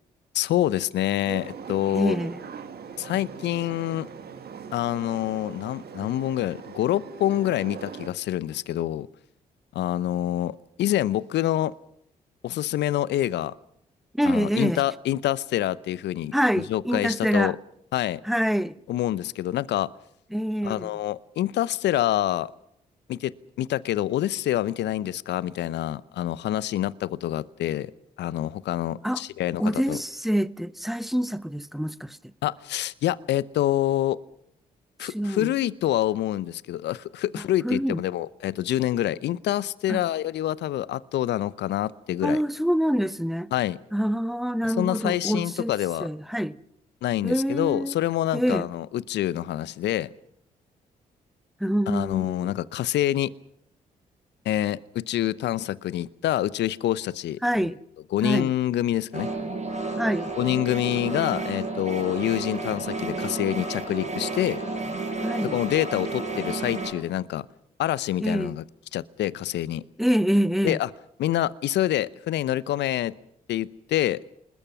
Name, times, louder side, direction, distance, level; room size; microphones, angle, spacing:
voice 1, 0.3-2.2 3.0-4.1 4.7-9.1 9.7-11.7 12.4-13.5 14.2-17.6 17.9-18.2 18.9-19.9 20.6-22.5 23.1-27.9 28.2-29.6 29.9-30.0 32.4-34.2 35.0-42.4 43.5-43.8 44.6-46.1 47.0-50.1 51.9-53.3 54.4-57.4 58.1-59.3 60.4-64.6 65.4-67.4 67.8-68.6 68.9-69.8 70.6-70.9 71.2-73.1 73.5-74.2, left 13 dB, 65° left, 0.8 m, -26 dB
sound 1, 1.3-8.1, right 7 dB, 55° right, 2.0 m, -41 dB
voice 2, 1.9-2.5 14.1-14.8 16.3-17.5 18.2-18.8 20.3-20.9 29.0-29.2 29.6-32.2 35.0-35.5 37.6-38.0 39.9-40.0 42.2-43.5 43.9-45.7 46.0-46.6 47.2-48.0 48.3-48.7 51.6-52.5 57.4-57.8 58.2-58.5 60.0-60.3 65.2-65.6 68.2-68.6 70.0-70.8, equal, ahead, 1.1 m, -25 dB
sound 2, 59.1-66.9, right 3 dB, 40° right, 6.3 m, -31 dB
27.5 x 21.0 x 6.1 m
hypercardioid pair, 40°, 19 cm